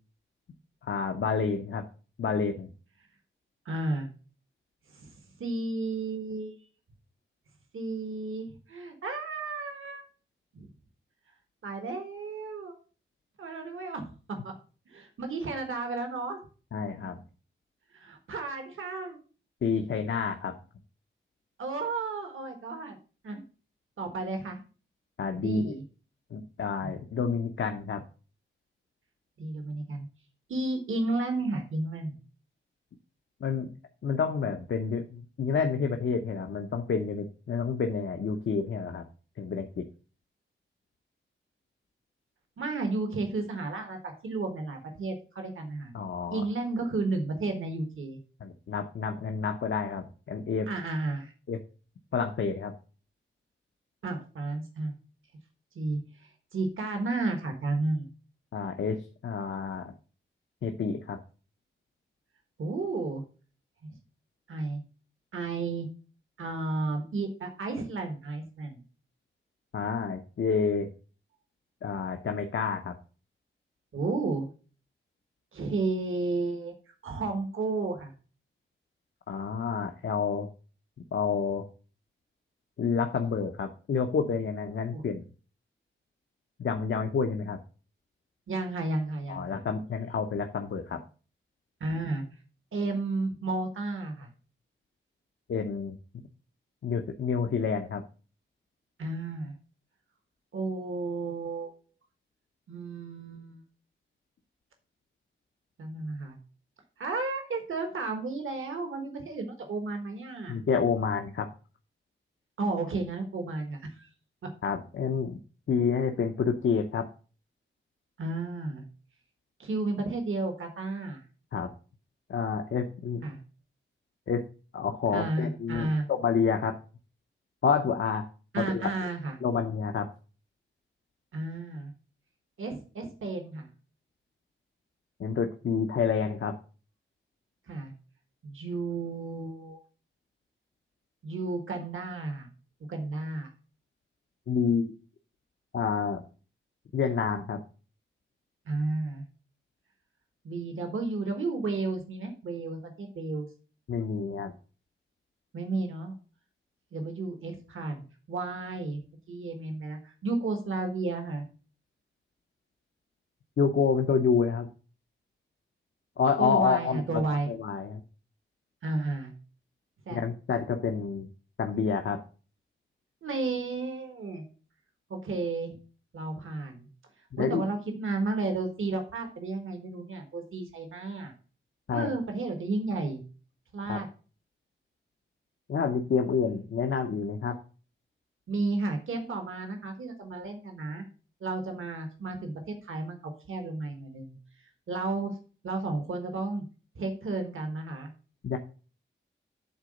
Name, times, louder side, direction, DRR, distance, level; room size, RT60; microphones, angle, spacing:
voice 1, 0.8-1.8 2.2-2.7 16.7-17.2 19.6-20.6 25.2-25.7 26.3-28.0 33.4-33.7 34.0-39.0 39.4-39.8 45.9-46.5 48.4-50.7 51.5-51.6 52.1-52.7 58.5-59.9 60.6-61.2 69.7-70.9 71.8-73.0 79.3-80.5 81.1-81.7 82.8-85.2 86.6-87.6 89.3-91.0 95.5-96.0 96.8-98.0 110.5-111.5 114.6-115.4 115.7-117.1 121.5-121.7 122.3-123.2 124.3-124.4 124.7-126.8 127.6-128.3 128.6-128.9 129.4-130.0 135.2-136.5 144.5-144.9 145.7-146.2 146.9-147.6 153.9-154.5 163.6-164.7 166.2-168.0 170.1-171.3 171.6-172.2 177.3-177.6 181.9-182.1 183.9-184.0 185.7-187.6 198.4-198.6, left 6 dB, 70° left, 5 dB, 0.8 m, -29 dB
voice 2, 3.6-4.1 4.9-5.1 5.4-6.5 7.7-10.0 10.5-10.7 11.6-12.7 13.4-14.1 14.4-14.5 14.9-16.4 17.9-19.2 21.6-23.0 23.2-23.4 24.0-24.6 25.3-25.8 26.8-26.9 29.4-30.1 30.5-32.2 42.6-45.9 46.3-48.2 50.7-51.3 54.0-54.9 55.7-56.0 56.5-58.1 62.6-63.2 63.8-63.9 64.5-64.8 65.3-65.9 66.4-68.8 73.9-74.5 75.5-76.7 77.0-78.1 84.9-85.0 88.5-89.6 91.8-92.2 92.7-94.3 99.0-99.5 100.5-101.7 102.7-103.6 105.8-106.4 107.0-110.6 112.6-114.1 118.2-118.8 119.6-121.2 123.2-123.4 125.1-126.1 128.5-129.4 131.3-131.9 132.6-133.7 137.7-137.9 138.4-139.8 141.2-142.5 142.9-143.5 148.7-149.2 150.4-153.5 155.5-156.1 156.9-159.0 159.3-161.4 166.4-167.5 168.8-169.3 170.1-170.2 173.2-174.4 175.1-175.8 176.1-176.9 177.4-181.3 181.9-183.2 183.7-184.0 188.5-191.0 191.4-193.2 193.5-194.4 194.9-195.4 195.6-196.6 196.9-198.1, right 3 dB, 90° right, 5 dB, 1.4 m, -32 dB
8.1 x 3.8 x 6.3 m, 0.36 s
wide cardioid pair, 170°, 20 cm